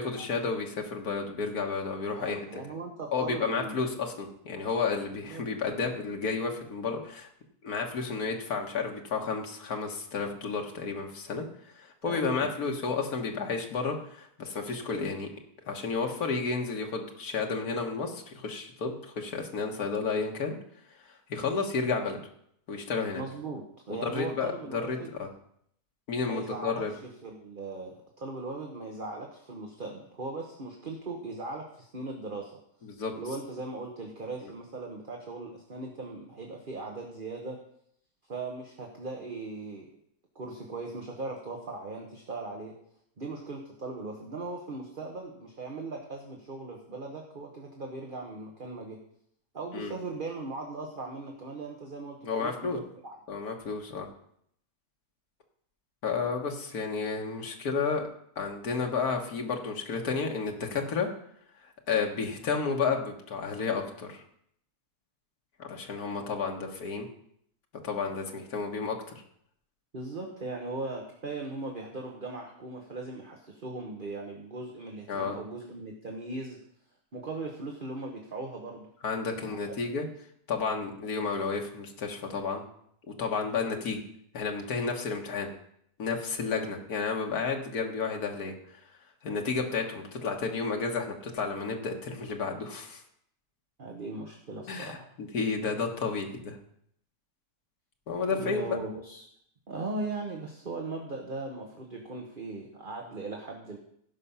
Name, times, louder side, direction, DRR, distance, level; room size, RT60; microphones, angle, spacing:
voice 1, 0.0-2.4 3.1-7.3 7.6-15.3 15.7-20.6 21.0-22.2 22.7-23.2 23.9-25.3 26.1-26.9 32.8-33.1 49.7-49.9 52.2-52.8 53.3-54.1 56.0-58.1 58.4-61.1 61.9-64.2 65.6-67.1 67.8-69.2 75.1-75.4 79.0-80.1 80.5-82.6 83.2-84.0 84.3-85.5 86.0-88.8 89.2-93.0 94.7-96.6 98.1-98.7, left 4 dB, 75° left, 2 dB, 1.9 m, -31 dB
voice 2, 2.2-3.8 5.2-5.4 12.0-12.5 23.2-25.1 26.2-32.6 33.1-37.6 38.3-39.9 40.3-42.7 43.2-49.0 49.5-53.2 69.9-76.6 77.1-78.9 79.3-79.6 93.8-95.1 98.3-99.2 99.7-103.8, right 3 dB, 35° right, 1 dB, 1.4 m, -39 dB
16.0 x 5.5 x 5.6 m, 0.69 s
omnidirectional pair, 1.6 m